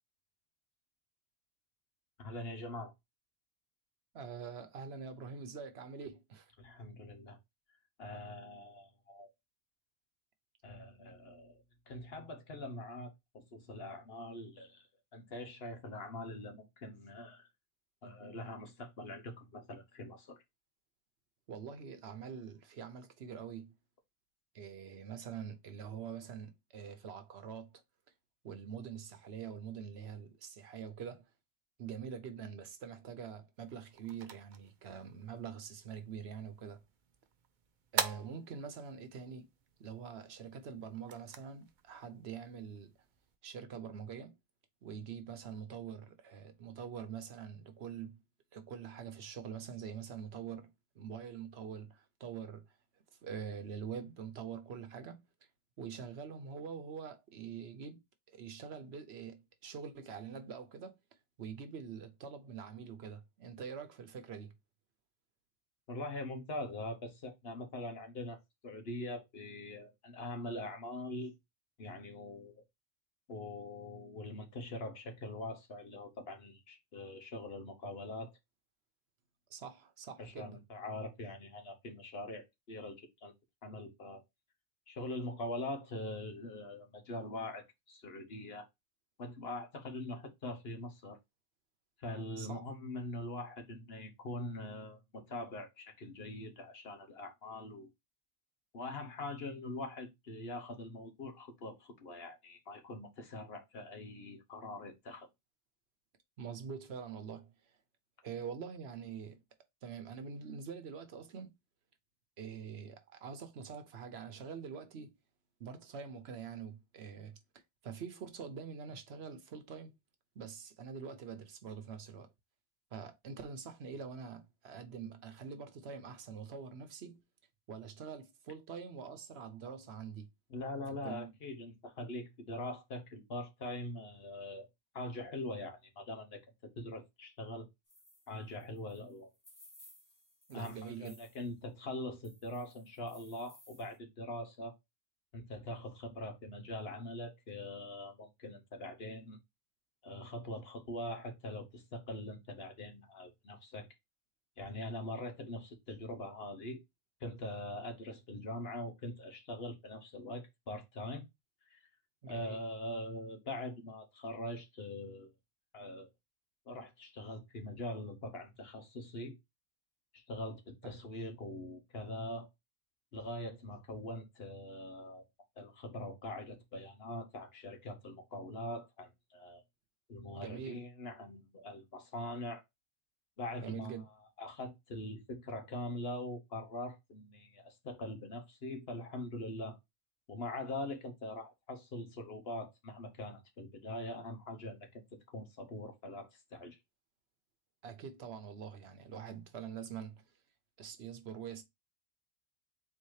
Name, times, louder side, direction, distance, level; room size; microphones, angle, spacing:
voice 1, 2.2-2.9 6.6-7.4 8.0-9.3 10.6-11.6 11.9-14.9 15.1-17.5 18.0-20.4 65.9-71.3 71.8-72.6 73.3-78.3 80.2-83.3 83.6-84.2 84.9-88.7 89.2-91.2 92.0-97.9 98.7-105.3 130.5-134.7 134.9-136.4 136.8-137.7 138.3-139.3 140.5-144.7 145.3-149.4 150.0-153.9 154.6-156.8 157.2-161.2 161.7-161.8 162.3-165.3 165.7-166.1 166.7-169.4 170.1-172.5 173.1-175.2 175.6-179.6 180.1-182.6 183.4-189.8 190.3-196.8, left 1 dB, 70° left, 1.3 m, -43 dB
voice 2, 4.1-6.5 21.5-23.7 24.5-27.8 28.4-31.2 31.8-36.8 37.9-39.5 39.8-42.9 43.4-44.4 44.8-48.2 48.5-52.7 53.2-55.2 55.8-58.0 58.3-61.0 61.4-64.5 79.5-80.6 92.4-92.6 106.4-107.5 108.2-109.4 109.8-111.5 112.4-115.1 115.6-117.4 117.8-119.9 120.4-122.3 122.9-127.2 127.7-130.3 131.0-131.3 140.5-141.1 162.2-162.6 180.3-180.8 183.6-184.0 197.8-200.2 200.8-201.6, right 7 dB, 80° right, 1.1 m, -45 dB
sound 1, 33.6-43.4, right 7 dB, 55° right, 0.7 m, -45 dB
sound 2, 137.9-141.5 142.2-144.0, left 1 dB, 20° left, 1.0 m, -61 dB
4.1 x 2.8 x 4.7 m
omnidirectional pair, 1.1 m